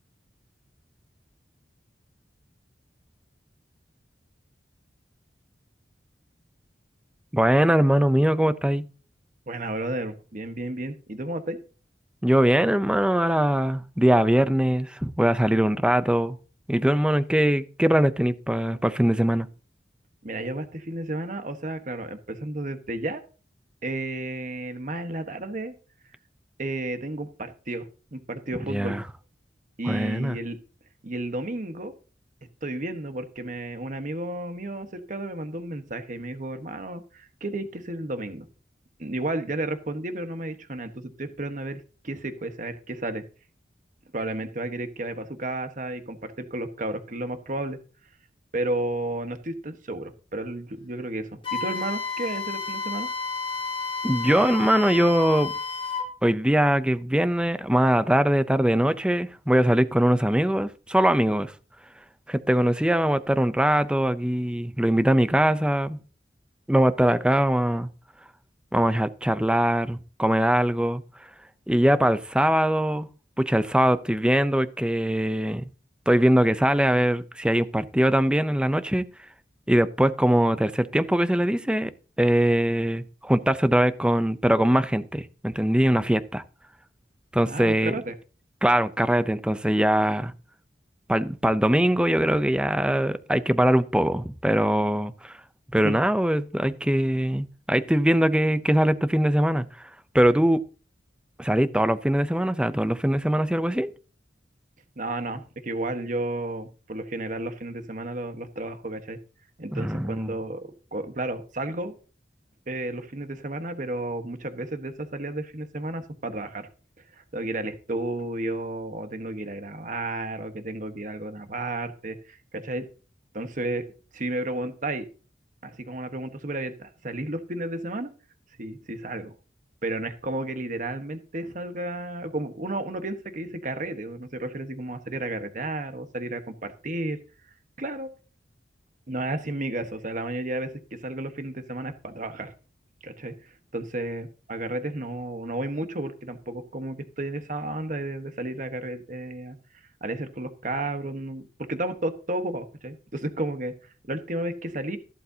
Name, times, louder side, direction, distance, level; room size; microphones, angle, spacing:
voice 1, 7.3-8.9 12.2-16.4 16.7-19.5 28.7-29.0 29.8-30.4 54.0-55.5 56.2-61.5 62.3-66.0 66.7-67.9 68.7-71.0 71.7-73.1 73.4-75.6 76.1-79.1 79.7-81.9 82.2-86.4 87.3-87.9 88.6-90.3 91.1-95.4 95.7-99.9 100.1-100.6 101.4-103.9 109.7-110.3, right 1 dB, 5° right, 0.6 m, -22 dB
voice 2, 9.5-11.6 20.2-23.2 23.8-25.7 26.6-29.0 29.8-30.6 31.0-31.9 32.6-38.4 39.0-43.2 44.1-47.8 48.5-53.1 87.4-88.1 95.8-96.0 105.0-109.2 109.6-111.9 112.7-116.7 117.1-122.8 123.3-123.8 124.1-125.0 125.6-128.1 128.6-129.3 129.8-137.2 137.8-138.1 139.1-142.5 143.0-149.6 150.0-155.0, right 2 dB, 45° right, 1.3 m, -32 dB
Wind instrument woodwind instrument, 51.4-56.1, left 4 dB, 30° left, 1.7 m, -31 dB
14.5 x 12.0 x 2.8 m
head